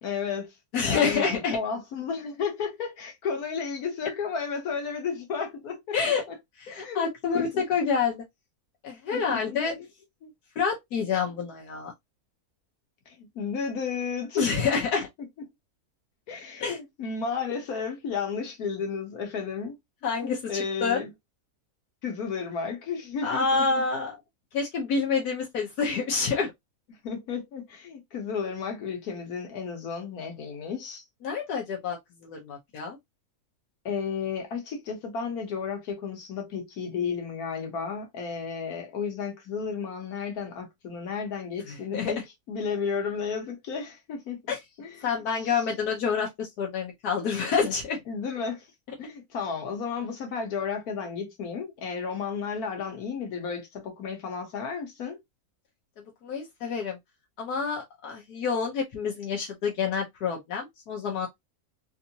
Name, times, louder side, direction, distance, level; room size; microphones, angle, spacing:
voice 1, 0.0-0.5 0.8-6.1 6.7-7.6 9.1-9.6 10.2-10.3 13.1-14.6 16.3-19.8 20.2-21.1 22.0-23.7 27.0-31.0 33.8-42.2 42.5-44.4 44.8-45.1 45.4-45.6 48.1-48.7 49.0-55.2, left 6 dB, 75° left, 1.6 m, -33 dB
voice 2, 0.7-1.6 5.9-6.2 6.6-8.2 8.8-9.8 10.6-11.9 14.4-15.1 16.6-16.8 20.0-21.0 23.2-24.2 24.5-26.5 31.2-33.0 41.7-42.1 44.5-44.6 45.0-48.0 56.2-57.0 57.4-61.3, left 5 dB, 90° left, 1.4 m, -28 dB
3.5 x 2.7 x 2.8 m
omnidirectional pair, 1.6 m